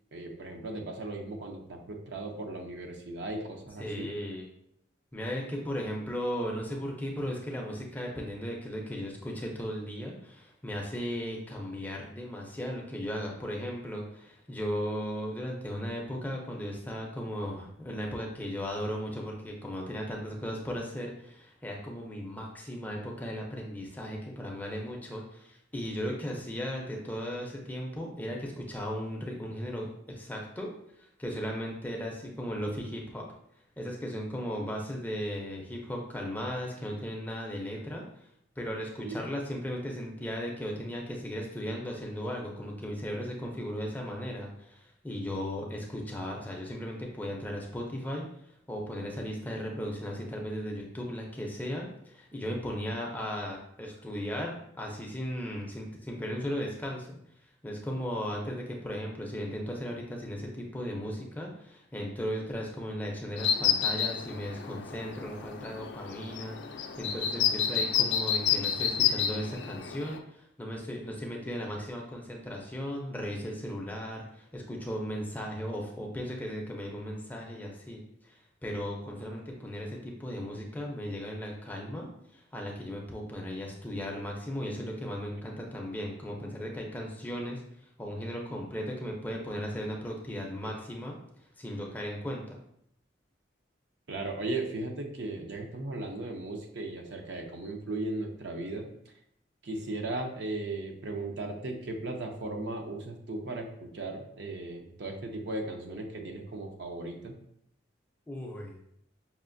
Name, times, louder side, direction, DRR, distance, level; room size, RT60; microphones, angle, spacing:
voice 1, 0.1-4.1 39.0-39.2 90.6-90.7 94.1-98.9 99.6-107.3, right 2 dB, 60° right, 2 dB, 0.6 m, -37 dB
voice 2, 3.8-4.5 5.1-29.9 30.2-30.7 31.0-33.2 33.8-38.0 38.6-48.2 48.7-57.2 57.6-87.6 88.0-91.2 91.6-92.6 108.3-108.8, equal, 10° left, -1 dB, 0.5 m, -36 dB
sound 1, 63.4-70.2, left 8 dB, 65° left, 0.4 m, -30 dB
5.5 x 2.5 x 2.5 m, 0.73 s
head